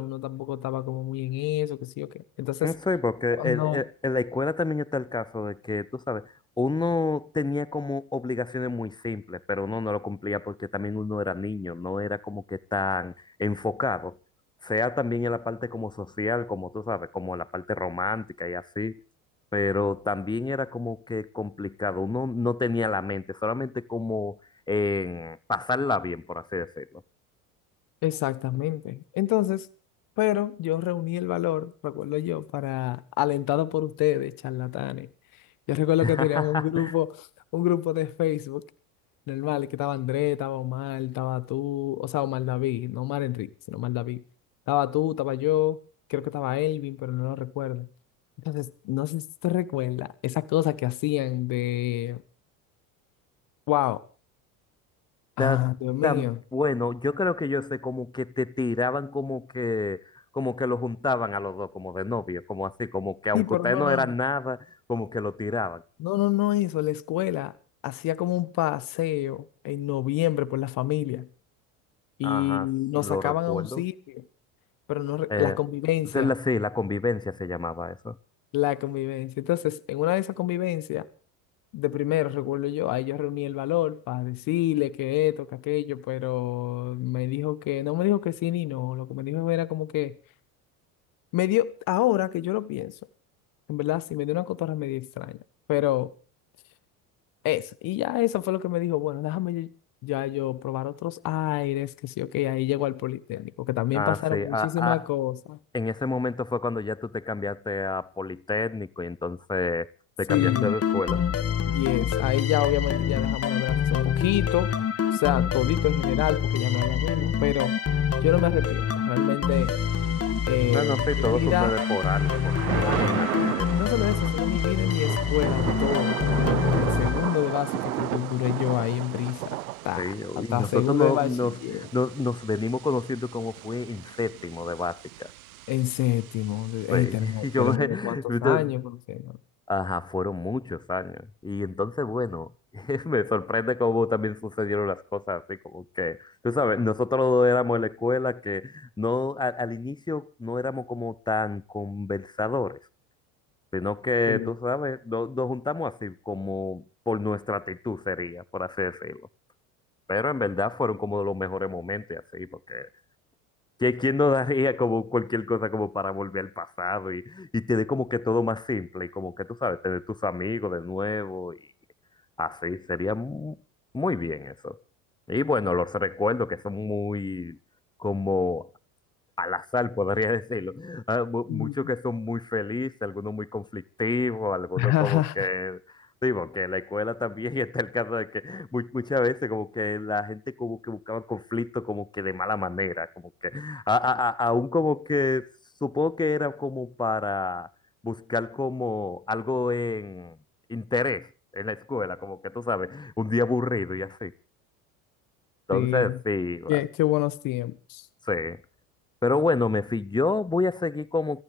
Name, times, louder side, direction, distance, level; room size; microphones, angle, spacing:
voice 1, 0.0-2.7 3.3-3.8 28.0-29.7 30.2-35.1 35.7-37.1 37.5-38.6 39.3-44.2 44.7-45.8 46.1-47.9 48.4-52.2 53.7-54.0 55.4-56.4 63.3-64.1 66.0-67.5 67.8-71.3 72.2-74.2 74.9-76.3 78.5-81.1 81.7-90.1 91.3-93.0 93.7-95.4 95.7-96.1 97.4-99.7 100.0-105.6 110.3-110.7 111.7-114.7 115.1-117.8 118.2-119.7 120.5-121.7 122.7-123.1 123.7-129.6 129.8-131.9 135.7-138.8 139.1-139.4 154.3-154.5 181.5-181.7 184.8-185.5 205.7-206.2 206.7-208.0, left 16 dB, 50° left, 1.2 m, -27 dB
voice 2, 2.6-13.1 13.4-14.1 14.6-19.0 19.5-24.4 24.7-26.9 36.0-36.9 55.4-55.7 56.0-60.0 60.3-64.6 64.9-65.8 72.2-72.7 73.0-73.8 75.3-75.6 76.1-78.2 103.9-105.1 105.7-109.9 110.2-111.2 120.7-123.7 130.0-135.3 136.9-138.7 139.7-152.8 153.7-159.3 160.1-162.9 163.8-171.7 172.4-173.6 173.9-174.8 175.3-177.6 178.0-178.7 179.4-195.5 195.8-197.7 198.0-200.4 200.7-201.3 201.5-204.3 205.7-206.8 208.3-208.6 209.2-211.4, left 3 dB, 10° left, 0.8 m, -28 dB
sound 1, 110.3-127.8, left 8 dB, 35° left, 2.0 m, -26 dB
Thunder / Rain, 119.5-137.8, right 17 dB, 90° right, 0.7 m, -34 dB
27.0 x 14.5 x 3.4 m
hypercardioid pair, 85°, 42 cm